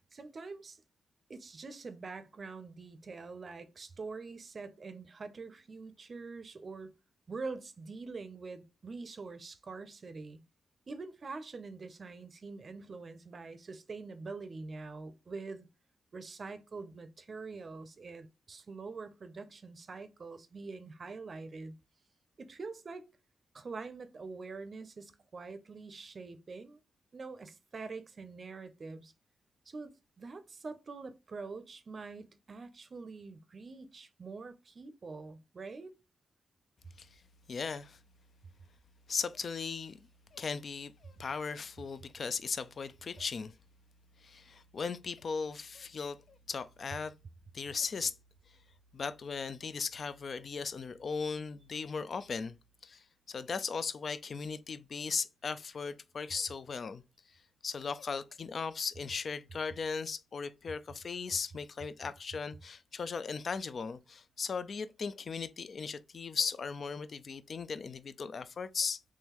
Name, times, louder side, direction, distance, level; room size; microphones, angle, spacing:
voice 1, 0.1-0.8 1.3-6.9 7.3-10.4 10.9-15.7 16.1-21.7 22.4-23.1 23.5-26.8 27.1-29.1 29.7-36.0, right 4 dB, 45° right, 0.5 m, -45 dB
voice 2, 37.5-38.0 39.1-43.5 44.2-47.1 47.5-48.1 48.9-52.6 52.8-57.0 57.3-69.0, left 5 dB, 55° left, 0.4 m, -37 dB
3.7 x 3.1 x 2.9 m
cardioid pair, 70°, 0 cm